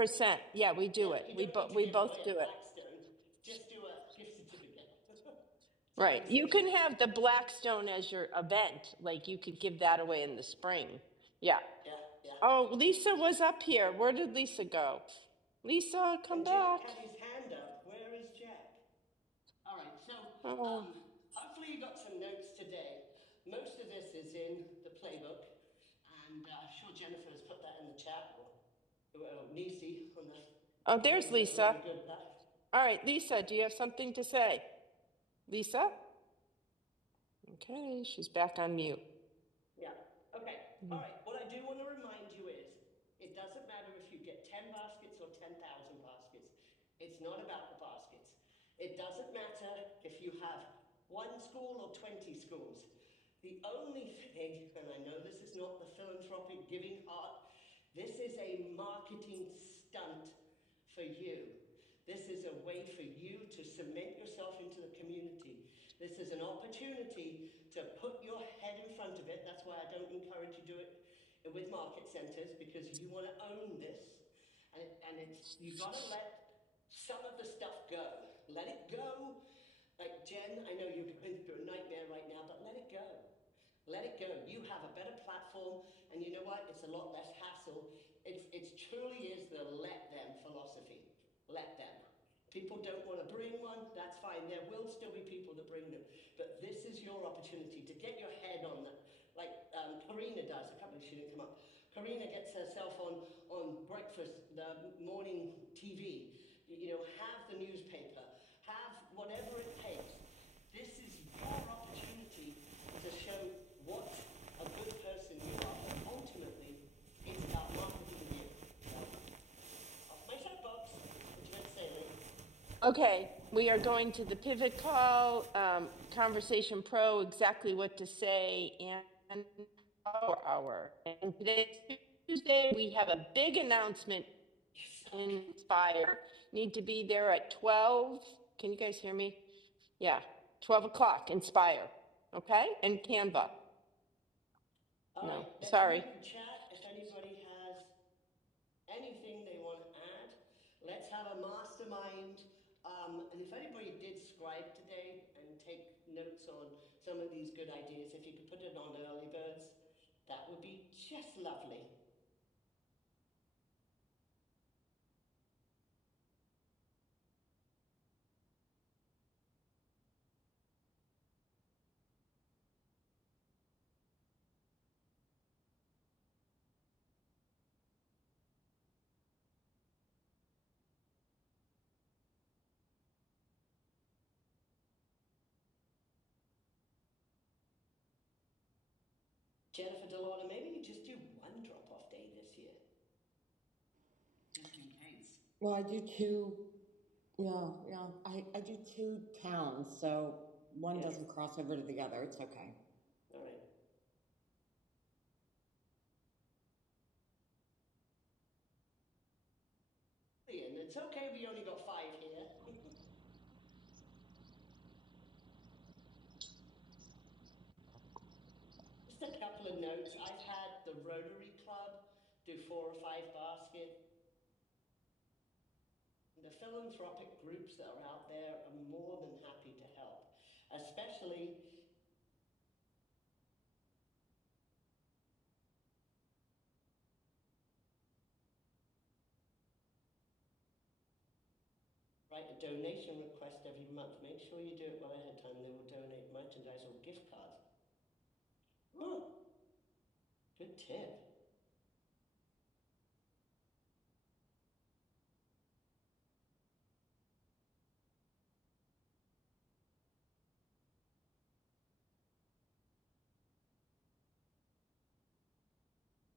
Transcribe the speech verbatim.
Percent. Yeah, we do it. We both we both do it. Just do a gift certificate. Right. You can have the Blackstone as your event. Like you could give that away in the spring. Yeah. Yeah. Yeah. Oh, Lisa was up here. Where did Lisa go? Lisa, come and back. Jack has his hand up. Where is Jack? All right. So oh. um, hopefully you got some notes today. Most of this is in the playbook, and uh, I'm sure Jennifer has put that in the chat. Well, Nisi on the. Oh, there's Lisa. All right, Lisa, do you have something to say? Lisa? Okay, she's back on mute. Yeah, okay. Mm-hmm. All right, what I do want to remind you is, it doesn't matter if you get ten baskets or ten thousand baskets. It's not about the baskets. It doesn't matter if you have one school or twenty schools. The only thing, and I know this is not the philanthropic giving heart, this is a marketing stunt for you. This is a way for you to cement yourself into the community. This is an opportunity to put your head in front of it. That's why I don't encourage you to do it with market centers, because you want to own this. And, it, and it's, you've got to let some of the stuff go. Let it go. Like Jen, I know you're going through a nightmare right now, but let it go. Let it go. You have a better platform, and you know what? It's a lot less hassle. It's it truly is the let them philosophy. Let them. People don't want to bring one, that's fine. There will still be people that bring them. But this is your opportunity to get your head on that. Like um, Karina does. I can't believe she didn't come up. Karina gets herself on, on breakfast, the morning T V. You know, have the newspaper. Have whatever it takes. This is your opportunity to show what a good person you are. But ultimately, it's about marketing you. So, off my soapbox. What you meant to say, Lee? Okay, we are going to the pivot call, um, Conversation Pro, exactly what to say, and Power Hour. And today, Tuesday, we have a big announcement in Inspire. Need to be there at twelve. Can you guys hear me? Yeah, twelve o'clock, Inspire. Okay, and Canva. All no, right, sorry. Chat if anybody has anything they want to add. Let's have a mastermind. Um, and if anybody did scribe today and take notes on some of these good ideas, if you could put it on early birds, that would be just lovely. Jennifer Delauder, maybe you just do one drop-off day this year, just in case. Well, I do two, yeah, yeah. I, I do two towns, so one yeah. doesn't cross over to the other. It's okay. All right. And it's okay we only got five here. A couple of notes. I've had the Rotary Club do four or five baskets. The philanthropic groups that are out there are more than happy to help, especially write a donation request every month. Make sure you do it well ahead of time. They will donate merchandise or gift cards. Oh, good tip.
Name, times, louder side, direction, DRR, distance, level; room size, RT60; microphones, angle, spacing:
voice 1, 0.0-2.5 6.0-10.4 10.6-10.8 11.4-11.6 12.4-15.2 15.6-16.8 20.4-20.8 30.9-31.7 32.7-34.6 35.5-35.9 37.7-39.0 75.5-75.6 122.8-123.3 123.5-129.0 129.3-129.7 130.1-132.0 132.3-134.2 135.1-135.4 135.7-136.2 136.5-138.2 138.6-139.3 140.0-140.2 140.6-141.9 142.3-143.5 145.2-145.4 145.7-146.0 216.4-216.5, right 3 dB, 40° right, 17 dB, 0.5 m, -33 dB
voice 2, 1.0-3.0 3.4-4.8 5.2-5.3 6.0-6.7 11.8-12.4 16.3-18.7 19.6-21.0 21.3-28.5 29.1-30.5 31.0-32.4 39.8-39.9 40.3-40.6 40.9-42.8 43.2-50.7 51.1-60.3 60.9-61.5 61.8-76.2 76.9-83.2 83.6-91.0 91.5-92.1 92.5-113.5 113.8-114.3 114.6-116.8 117.3-118.5 118.9-119.1 120.1-121.0 121.4-122.1 134.7-135.4 145.1-147.9 148.9-155.8 156.1-161.9 189.7-192.8 194.6-195.4 200.9-201.1 203.3-203.6 210.5-212.7 219.1-223.9 226.4-231.8 242.3-247.5 248.9-249.2 250.6-251.1, left 1 dB, 60° left, 1 dB, 3.5 m, -50 dB
sound 1, 109.3-126.5, right 3 dB, 65° right, 0.8 m, -51 dB
voice 3, 195.6-196.6 197.4-200.4 200.7-202.7, right 3 dB, 80° right, 10 dB, 1.2 m, -42 dB
19.0 x 17.0 x 3.8 m, 1.1 s
wide cardioid pair, 55°, 13 cm